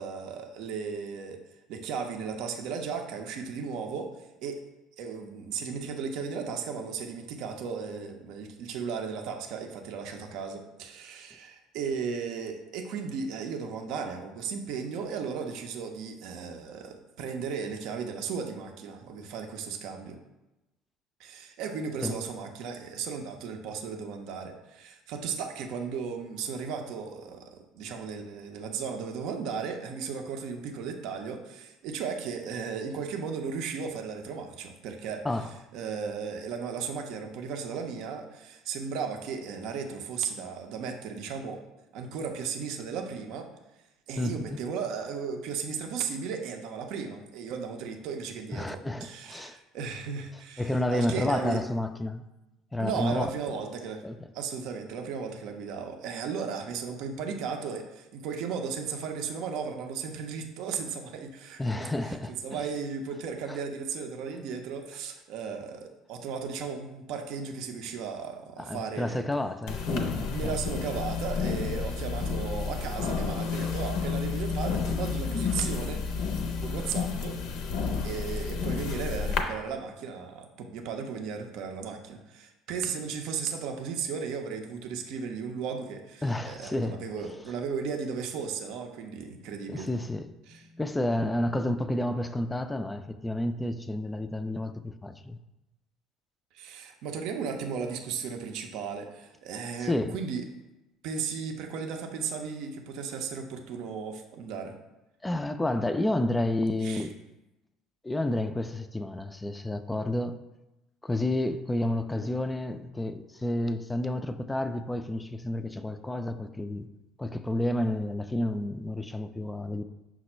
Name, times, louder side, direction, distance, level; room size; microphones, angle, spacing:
voice 1, 0.0-1.4 1.7-4.6 5.0-20.2 21.2-35.3 35.7-41.6 41.9-43.5 44.1-51.6 52.8-54.0 54.3-69.3 70.3-77.4 77.7-89.9 90.5-90.7 96.5-100.5 101.0-104.7 106.8-107.1, right 6 dB, 65° right, 0.5 m, -35 dB
voice 2, 44.2-44.6 48.5-49.6 50.6-52.2 52.7-53.3 54.0-54.2 61.6-62.6 63.5-63.6 68.6-70.6 86.2-87.0 89.7-90.3 90.7-95.4 99.8-100.2 105.2-107.2 108.0-110.4 111.0-116.9 117.2-119.8, left 1 dB, 10° left, 0.3 m, -30 dB
sound 1, 69.7-79.4, left 5 dB, 65° left, 0.5 m, -31 dB
5.9 x 2.1 x 4.3 m
hypercardioid pair, 70°, 0 cm